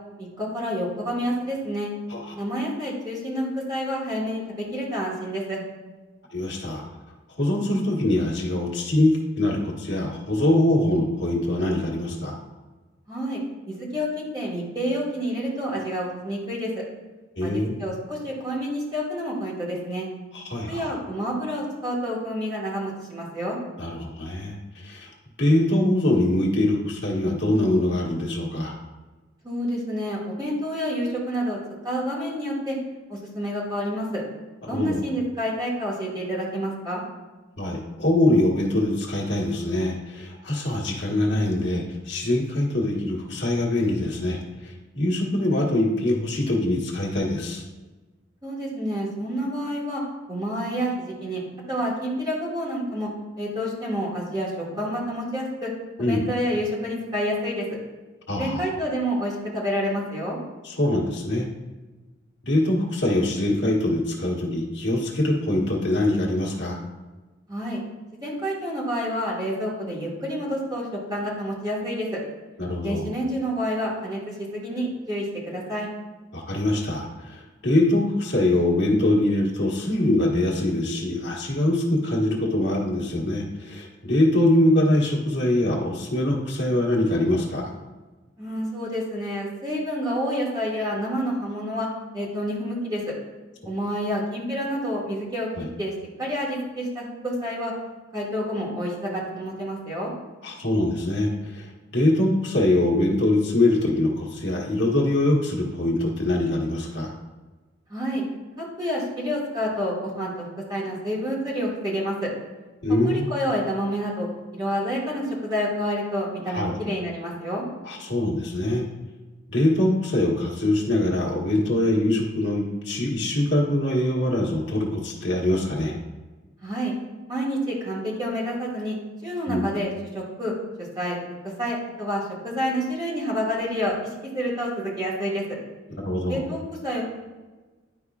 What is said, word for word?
みっかかからよっかが目安ですね。生野菜中心の副菜は早めに食べきると安心です。ありました。保存するときに味が落ちにくくなるコツや保存方法のポイントは何かありますか？はい。水気を切って密閉容器に入れると味が落ちにくいです。味付けをええ。少し濃いめにしておくのもポイントですね。酢やはいはい。ごま油を使うと風味が長持ちしますよ。なるほどね。冷凍保存に向いている副菜にはどんなものがあるんでしょうか？そうですね。お弁当や夕食など使う場面によっておすすめが変わります。どんなシーンで使いたいか教えていただけますか？はい。主にお弁当で使いたいですね。朝は時間がないんで、自然解凍できる副菜が便利ですね。夕食でもあと一品欲しいときに使いたいです。そうですね。そんな場合は、ごま和えやひじき煮、あとはきんぴらごぼうなんかも冷凍しても味や食感が保ちやすく、お弁当うん。や夕食に使いやすいです。自然解凍ああ、でも美味しく食べられますよ。そうなんですね。冷凍副菜を自然解凍で使うとき、気をつけるポイントって何かありますか？はい。自然解凍の場合は、冷蔵庫でゆっくり戻すと食感が保ちやすいです。なるほど。電子レンジの場合は、加熱しすぎに注意してください。わかりました。冷凍副菜をお弁当に入れると水分が出やすいですし、味が薄く感じることもあるんですよね。冷凍に向かない食材やおすすめの副菜は何かありますか？うん、そうですね。水分が多い野菜や生の葉物は冷凍に不向きです。ごま和えやきんぴらなど水気を切っはい。てしっかり味付けした副菜は解凍後も美味しさが保てますよ。あ、そうなんですね。冷凍副菜をお弁当に詰める時のコツや彩りを良くするポイントって何かありますか？はい。カップや仕切りを使うとご飯と副菜の水分移りを防げます。パプリコうん。や枝豆など色鮮やかな食材を加えると見た目も綺はい。麗になりますよ。あ、そうなんですね。冷凍副菜を活用しながらお弁当や夕食のいっしゅうかんぶんの栄養バランスを取るコツってありますかね？はい。毎日完璧を目指さずに週のうん。中で主食、主菜、副菜、あとは食材の種類に幅が出るよう意識すると続きやすいです。なるほ冷凍ど。副菜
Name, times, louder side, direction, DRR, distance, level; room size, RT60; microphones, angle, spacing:
voice 1, 0.2-1.9 2.3-5.6 13.1-13.4 13.7-16.8 17.4-20.1 20.7-23.6 29.4-32.8 33.1-34.2 34.7-37.0 48.4-50.0 50.3-51.4 51.7-53.1 53.4-55.7 56.1-57.6 58.3-60.4 67.5-67.8 68.2-72.2 72.8-75.9 88.4-91.9 92.1-93.0 93.6-95.5 95.8-95.9 96.2-97.7 98.1-100.1 107.9-108.2 108.6-112.3 113.0-114.3 114.5-117.6 126.6-126.9 127.3-129.0 129.2-131.2 131.6-135.4 136.3-137.0, equal, 20° right, -5 dB, 1.5 m, -28 dB
voice 2, 6.3-6.8 7.4-12.4 17.4-17.8 20.3-20.9 23.8-24.5 24.8-25.1 25.4-28.8 34.6-35.0 37.6-47.6 56.0-56.2 58.3-58.6 60.6-61.5 62.4-66.8 72.6-73.1 76.3-87.7 95.6-95.7 100.4-107.1 112.8-113.3 116.5-116.7 117.8-118.9 119.5-125.9 129.5-129.7 136.0-136.4, left 1 dB, 65° left, -3 dB, 1.3 m, -23 dB
10.0 x 5.0 x 2.4 m, 1.2 s
head